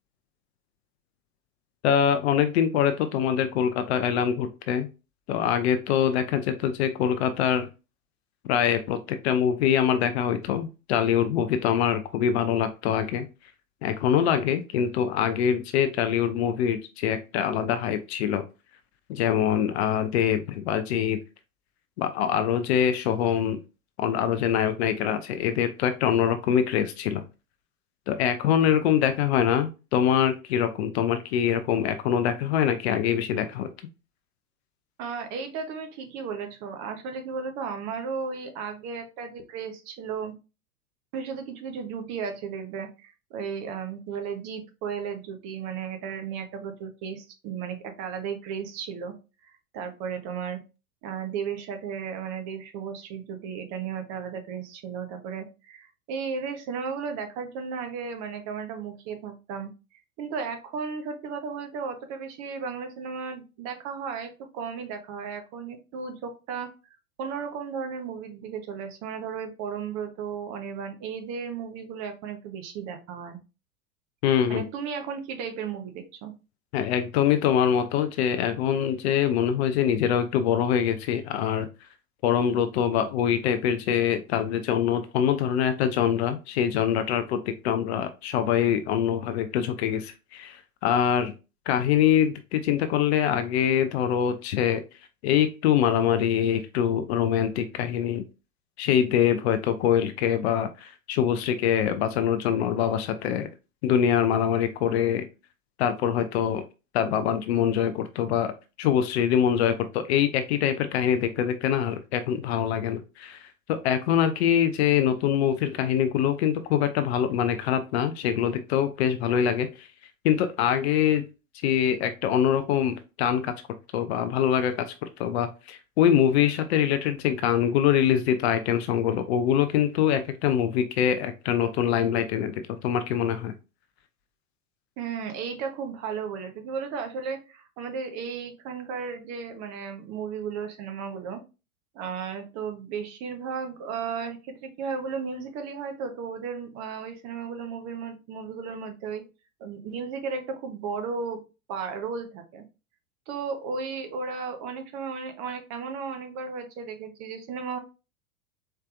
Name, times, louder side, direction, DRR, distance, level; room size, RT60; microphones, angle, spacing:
voice 1, 1.8-4.9 5.3-7.7 8.5-13.3 13.8-18.4 19.1-21.2 22.0-23.6 24.0-27.2 28.1-33.7 74.2-74.6 76.7-81.7 82.2-91.3 91.7-94.8 95.2-98.2 98.8-103.5 103.8-105.3 105.8-106.6 106.9-108.5 108.8-119.9 120.2-121.2 121.6-123.5 123.9-133.5, left 9 dB, 50° left, 8 dB, 0.6 m, -24 dB
voice 2, 35.0-40.3 41.1-49.1 49.4-50.6 51.0-66.7 67.2-73.4 74.5-76.3 135.0-141.4 141.9-149.2 149.6-151.4 151.7-152.6 153.3-157.8, right 6 dB, 40° right, 6 dB, 1.0 m, -34 dB
4.4 x 3.3 x 2.5 m, 0.30 s
figure-of-eight pair, 90°, 43 cm